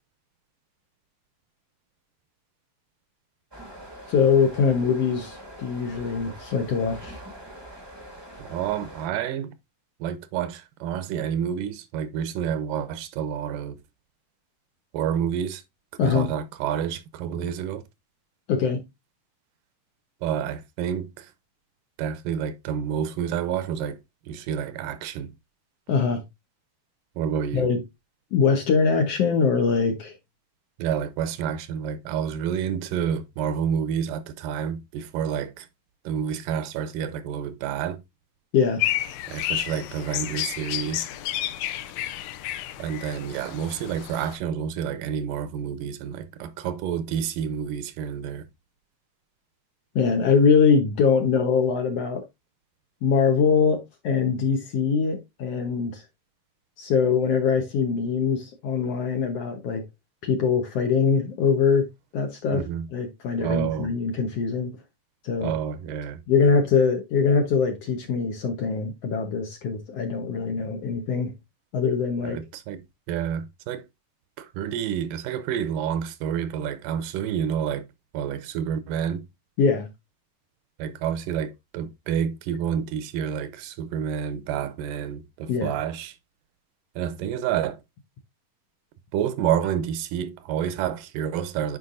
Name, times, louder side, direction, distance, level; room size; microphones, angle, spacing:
sound 1, 3.5-9.1, right 1 dB, 20° right, 0.6 m, -43 dB
voice 1, 4.1-7.2 16.0-16.3 18.5-18.8 25.9-26.2 27.5-27.8 28.3-30.2 38.5-38.8 50.0-52.2 53.0-56.0 56.8-59.8 60.2-61.9 62.1-62.6 62.9-64.7 65.2-65.5 66.3-71.3 71.7-72.4 79.6-79.9 85.5-85.7, left 5 dB, 65° left, 1.7 m, -23 dB
voice 2, 8.4-9.5 10.0-13.8 14.9-15.6 16.0-17.8 20.2-21.3 22.0-25.3 27.2-27.7 30.8-35.7 36.0-38.0 39.3-41.1 42.8-48.5 62.5-62.9 63.4-63.9 65.4-66.2 72.2-73.9 74.4-77.9 78.1-79.3 80.8-86.2 87.0-87.8 89.1-91.8, right 8 dB, 85° right, 2.4 m, -29 dB
sound 2, 38.8-44.4, left 13 dB, 85° left, 1.6 m, -31 dB
9.9 x 4.6 x 2.5 m
omnidirectional pair, 3.8 m